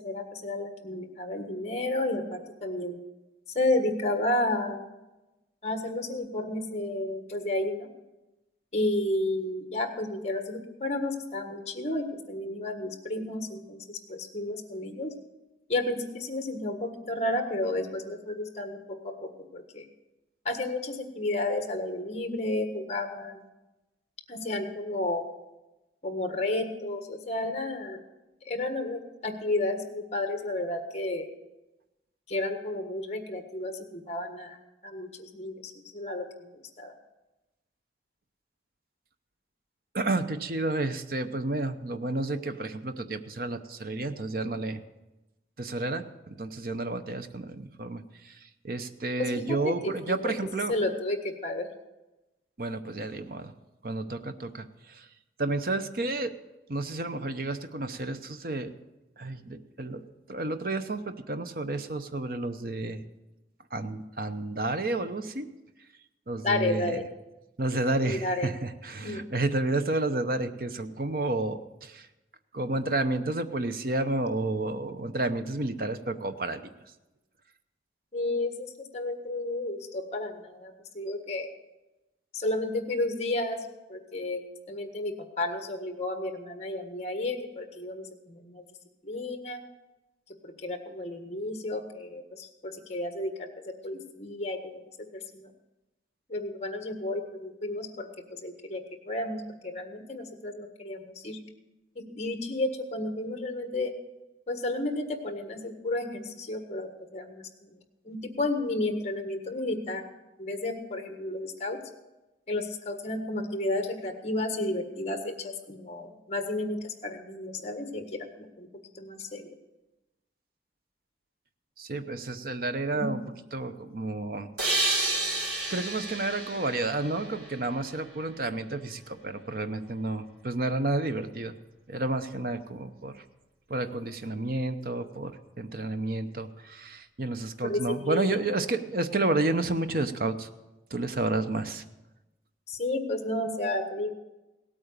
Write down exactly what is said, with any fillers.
Era, pues, era la que manejaba el dinero y aparte también se dedicaba a, a hacer los uniformes de, pues, de ahí, ¿no? Y ya, pues mi tía nos dijo que fuéramos, estaba muy chido y pues también iban mis primos, entonces pues fuimos con ellos. Y al principio sí me sentía un poquito rara, pero después me fue gustando poco a poco porque hacían muchas actividades al aire libre, jugaban, hacían como, como retos, o sea, era, eran actividades muy padres, la verdad, que, que eran como muy recreativas y juntaban a, a muchos niños, y eso era lo que me gustaba. Qué chido, este, pues mira, lo bueno es de que, por ejemplo, tu tía pues era la tesorería, entonces ya no le, tesorera, entonces ya no le batallas con el uniforme. Este, pues yo, por, yo, por ejemplo, se lo tuve que pagar. Bueno, pues ya de modo, cuando toca, toca. También, ¿sabes qué? No sé si a lo mejor llegaste a conocer estos de, ay, de el, otro, el otro día estamos platicando sobre eso, sobre los de and, Andare o algo así. Los Dare, de, Dare. Los de Dare. Dare. También estuve los de Dare, que son como, como entrenamientos de policía o, o entrenamientos militares, pero como para niños. Sí, eso es justamente no me gustó para nada. Pues digo que solamente fui dos días porque justamente mi papá nos obligó a mi hermana y a mí a ir, porque íbamos a tener una disciplina, que porque era como el inicio, que pues por si querías dedicarte a ser policía y tener esa persona. Pero mi papá nos llevó y pues fuimos porque pues él quería que fuéramos, porque realmente nosotras no queríamos ir. Y, y dicho y hecho, cuando fuimos realmente, pues solamente te ponen a hacer puro ejercicio, pero pues era más como un tipo de mini entrenamiento militar, en vez de, por ejemplo, los scouts. En los scouts eran como actividades recreativas y divertidas, hechas como más dinámicas para niños, ¿sabes? Y aquí era como un poquito más serio. Sí, pues el Dare era un poquito como... Creo que más que nada era como variedad, ¿no? Como que nada más era puro entrenamiento físico, pero pues realmente no, pues no era nada divertido. Era más que nada como por, por acondicionamiento, por entrenamiento. Y en los scouts no. Bueno, yo, yo, es, que, es que la verdad yo no sé mucho de scouts. Tú les sabrás más. Sí, pues no, o sea,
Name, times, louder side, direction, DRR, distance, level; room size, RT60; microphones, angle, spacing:
voice 1, 0.0-3.0 3.5-4.9 5.6-7.9 8.7-15.1 15.7-19.8 20.4-23.4 24.3-25.2 26.0-28.0 28.4-31.3 32.3-34.6 34.8-36.2 36.5-36.9 49.2-50.3 50.7-51.7 66.4-67.0 68.0-68.5 69.0-69.2 78.1-81.5 82.3-83.6 83.9-84.4 84.7-88.6 89.0-89.6 90.4-93.5 93.8-94.8 95.3-95.5 96.3-101.4 101.9-103.9 104.5-107.7 108.0-110.0 110.4-111.8 112.5-118.7 118.9-119.5 122.9-123.1 137.6-138.4 142.7-144.1, left 2 dB, 40° left, 6 dB, 1.5 m, -32 dB
voice 2, 39.9-44.8 45.6-48.3 48.6-50.7 52.6-53.5 53.8-54.7 55.0-55.1 55.4-56.3 56.7-58.7 59.2-63.0 63.7-65.5 66.3-67.0 67.6-72.1 72.5-76.6 121.8-123.2 123.5-124.5 125.7-131.5 131.9-133.2 133.7-140.5 140.9-141.8, right 2 dB, 55° right, 9 dB, 0.8 m, -31 dB
sound 1, 124.6-128.1, right 2 dB, 85° right, 4.4 m, -31 dB
17.5 x 8.8 x 6.7 m, 1.0 s
head